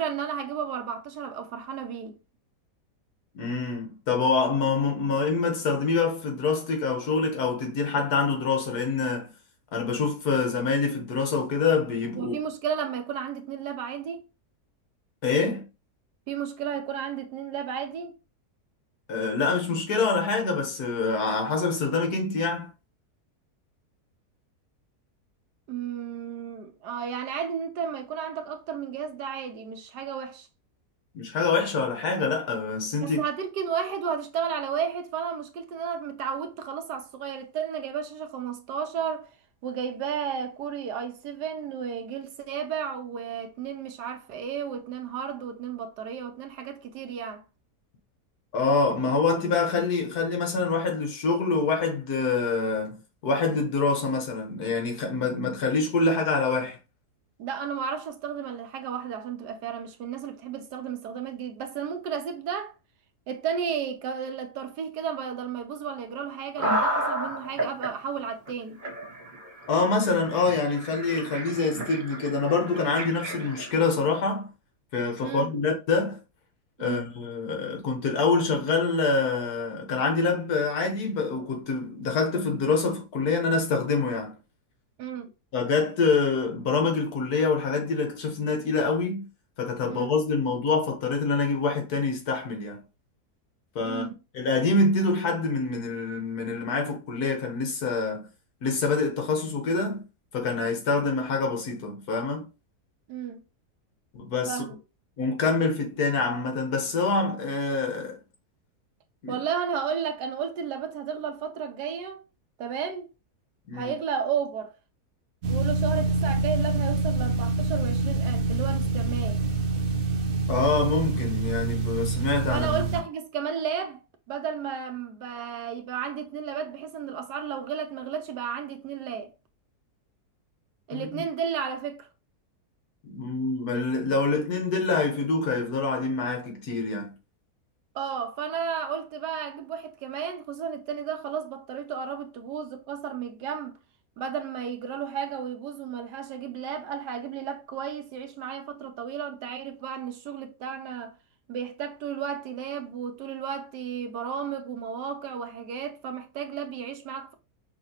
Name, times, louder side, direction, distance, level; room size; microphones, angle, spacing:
voice 1, 0.0-2.2 12.2-14.2 16.3-18.1 25.7-30.5 33.0-39.3 39.6-47.4 57.4-62.7 63.3-68.8 75.2-75.5 76.8-77.1 85.0-85.3 89.8-90.1 93.8-94.2 103.1-103.4 104.5-104.8 109.3-112.2 112.6-113.1 113.7-114.7 115.4-119.4 122.5-124.0 124.3-129.3 130.9-132.1 137.9-143.8 144.2-151.2 151.5-157.3, right 7 dB, 80° right, 1.3 m, -33 dB
voice 2, 3.3-9.3 9.7-12.3 15.2-15.7 19.1-22.7 31.1-33.2 48.5-56.8 69.7-74.5 74.9-76.2 76.8-84.3 85.5-89.3 89.6-92.8 93.7-98.3 98.6-100.0 100.3-102.5 104.1-104.6 105.2-108.2 109.2-109.4 113.7-113.9 120.5-122.8 130.9-131.2 133.0-137.1, left 4 dB, 70° left, 1.6 m, -26 dB
Classic Bathroom Sequence, 66.6-67.9 68.5-68.6 68.8-73.7, right 1 dB, 35° right, 0.9 m, -32 dB
sound 1, 115.4-123.0, right 3 dB, 60° right, 1.2 m, -26 dB
5.7 x 2.5 x 2.8 m
omnidirectional pair, 1.7 m